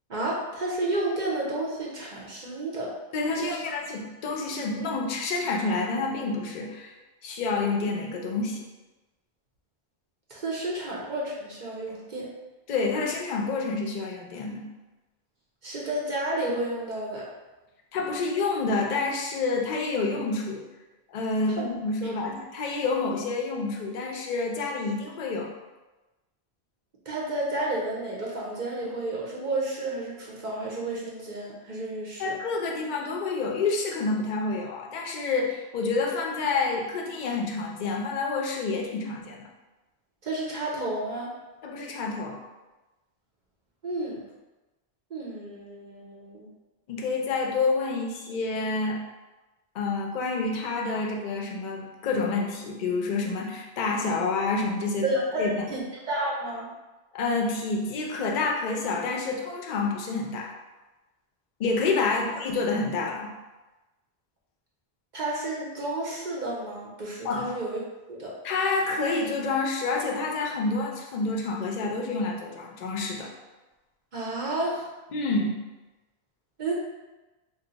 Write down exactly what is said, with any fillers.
啊，它是用电的东西产生的，对，它是用电的东西是弄生产出来的，但它并不是需要用电的一个东西。它的生产过程需要用电。对，它的生产过程是需要用电的。是在家里会用到的。它不是用的，但是它也有用处。嗯，怎么说吧，它它也有某些用处，但是家里一定会有。它在家里的哪个房间里会有？是卧室还是厨房还是卫生间还是浴室？在各个地方都会有，浴室可能不太会有啊，但是我觉得放在客厅也很常见，放在卧室也挺常见的。它是插头吗？它不是插头。嗯嗯，你可以再多问一些，呃，关于它的这个什么各种问题，比如说什么大小啊，什么这些对，它可以问。体积大吗？呃，体积可大可小，但是通常不是很大，也可以把它故意做的很大了。它是装饰的吗？不是，它是有用途的。它可以做装饰，而且它在很多很多场合下都是用来做装装饰的。啊，嗯，嗯，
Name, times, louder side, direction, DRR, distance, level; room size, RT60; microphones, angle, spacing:
voice 1, 0.1-2.9 3.4-3.6 10.3-12.3 15.6-17.3 21.6-21.7 27.1-32.4 40.2-41.3 43.8-44.2 45.1-46.5 55.0-56.7 62.1-62.3 65.1-67.8 68.1-68.3 74.1-74.9 76.6-76.7, right 1 dB, 50° right, -3 dB, 0.7 m, -31 dB
voice 2, 3.1-7.0 7.2-8.6 12.7-14.6 17.9-20.6 21.1-25.5 32.2-39.4 41.6-42.4 46.9-49.0 49.7-55.1 55.4-55.7 57.1-60.5 61.6-63.3 67.2-67.5 68.4-73.3 75.1-75.5, left 3 dB, 55° left, 0 dB, 0.6 m, -28 dB
2.6 x 2.4 x 3.9 m, 1.1 s
omnidirectional pair, 1.1 m